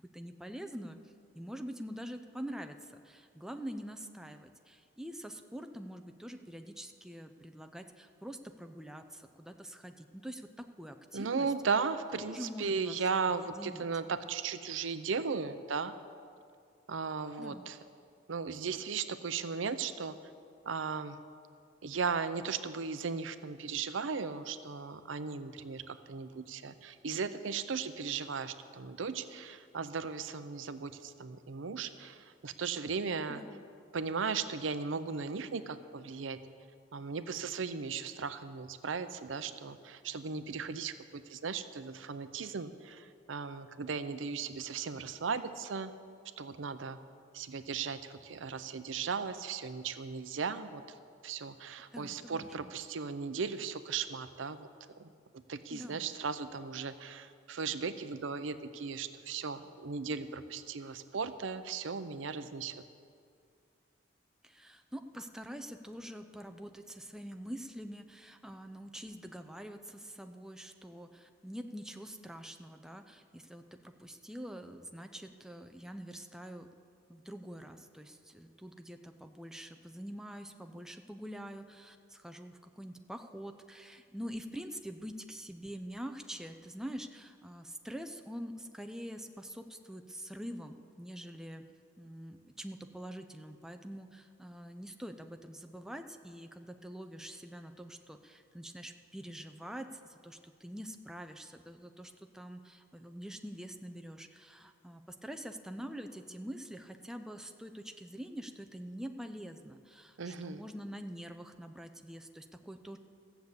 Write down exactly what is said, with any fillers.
какую-то неполезную, и, может быть, ему даже это понравится. Главное не настаивать. И со спортом, может быть, тоже периодически предлагать просто прогуляться, куда-то сходить. Ну, то есть вот такую Ну активность да, в тоже может принципе, вас я вот где-то на объединить. так чуть-чуть уже и делаю, да. А, Да. вот. Ну, здесь, видишь, такой еще момент, что а, я не то чтобы из-за них там переживаю, что они, например, как-то не будут себя. Из-за этого, конечно, тоже переживаю, что там и дочь о здоровье своем не заботится, там, и муж. Но в то же время Да. понимаю, что я не могу на них никак повлиять. А мне бы со своими еще страхами вот справиться, да, что, чтобы не переходить в какой-то, знаешь, вот этот фанатизм, ам, когда я не даю себе совсем расслабиться, что вот надо себя держать, вот я- раз я держалась, все, ничего нельзя, вот все, ой, Да, спорт конечно. пропустила неделю, все, кошмар, да, вот, э, вот такие, Да. знаешь, сразу там уже флешбеки в голове такие, что все, неделю пропустила спорта, все, меня разнесет. Ну, постарайся тоже поработать со своими мыслями, а, научись договариваться с собой, что нет ничего страшного, да. Если вот ты пропустила, значит, э, я наверстаю в другой раз. То есть э, тут где-то побольше позанимаюсь, побольше погуляю, схожу в какой-нибудь поход. Ну и, в принципе, быть к себе мягче. Ты знаешь, а, стресс, он скорее способствует срывам, нежели м, чему-то положительному. Поэтому а, не стоит об этом забывать. И когда ты ловишь себя на том, что ты начинаешь переживать за то, что ты не справишься, за за то, что там э, лишний вес наберешь, а, постарайся останавливать эти мысли хотя бы с той точки зрения, что это не полезно, что Мгм. можно на нервах набрать вес. То есть такое тоже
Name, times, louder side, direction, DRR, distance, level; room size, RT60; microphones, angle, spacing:
voice 1, 0.1-1.0 1.3-11.5 12.3-13.0 13.3-13.8 17.4-17.6 33.3-33.6 51.9-52.7 55.7-56.1 64.4-76.7 77.1-91.6 92.0-113.0, equal, 5° right, 6 dB, 0.5 m, -45 dB
voice 2, 11.1-16.0 16.9-17.8 18.3-20.1 20.6-21.2 21.8-33.4 33.9-36.4 36.9-45.9 46.4-47.0 47.3-51.0 51.2-54.7 55.0-62.8 110.2-110.6, right 5 dB, 85° right, 11 dB, 0.6 m, -37 dB
14.5 x 6.9 x 8.0 m, 2.3 s
head